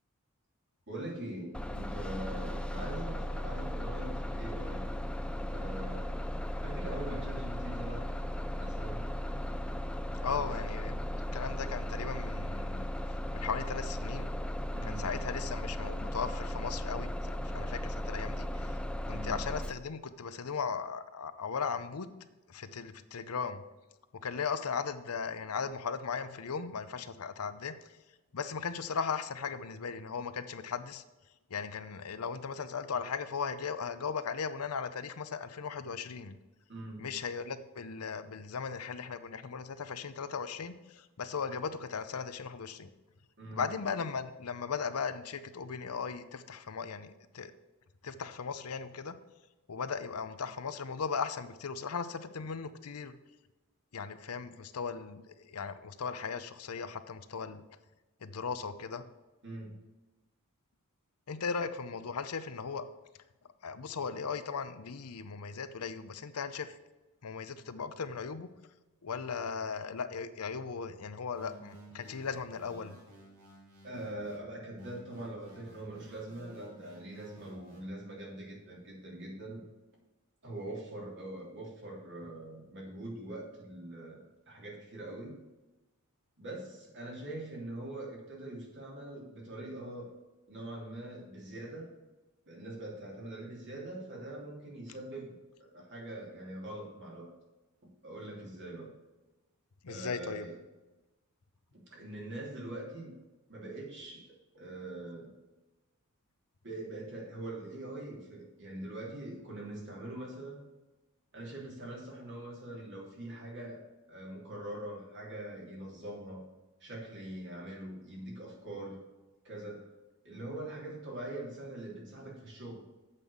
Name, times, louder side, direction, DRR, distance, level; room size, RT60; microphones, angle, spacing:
voice 1, 0.9-4.9 5.3-6.2 6.6-8.1 8.6-9.1 10.3-10.6 14.7-15.1 19.1-19.4 36.7-37.0 43.4-43.7 59.4-59.7 73.8-79.6 80.4-85.4 86.4-90.1 90.5-92.0 92.5-95.3 95.6-97.3 98.0-98.9 99.9-100.6 101.9-103.1 103.5-105.3 106.6-110.6 111.3-113.8 114.1-116.4 116.8-119.0 119.4-119.9 120.2-122.8, right 1 dB, 55° right, -2 dB, 3.1 m, -43 dB
Bus, 1.5-19.7, left 1 dB, 5° left, 0.4 m, -36 dB
voice 2, 10.2-11.0 11.3-12.9 13.3-14.3 14.9-18.5 19.1-22.1 22.5-23.6 24.2-27.7 28.3-31.0 31.5-36.4 37.0-40.7 41.2-42.9 43.5-47.5 48.0-49.1 49.7-53.1 53.9-55.2 55.5-57.6 58.2-59.0 61.3-62.8 63.6-66.7 67.2-68.5 69.0-72.9 99.8-100.5, left 5 dB, 85° left, 11 dB, 0.7 m, -37 dB
sound 1, 71.4-74.4 74.8-77.8, right 1 dB, 90° right, 3.8 m, -55 dB
8.3 x 5.5 x 7.0 m, 1.1 s
head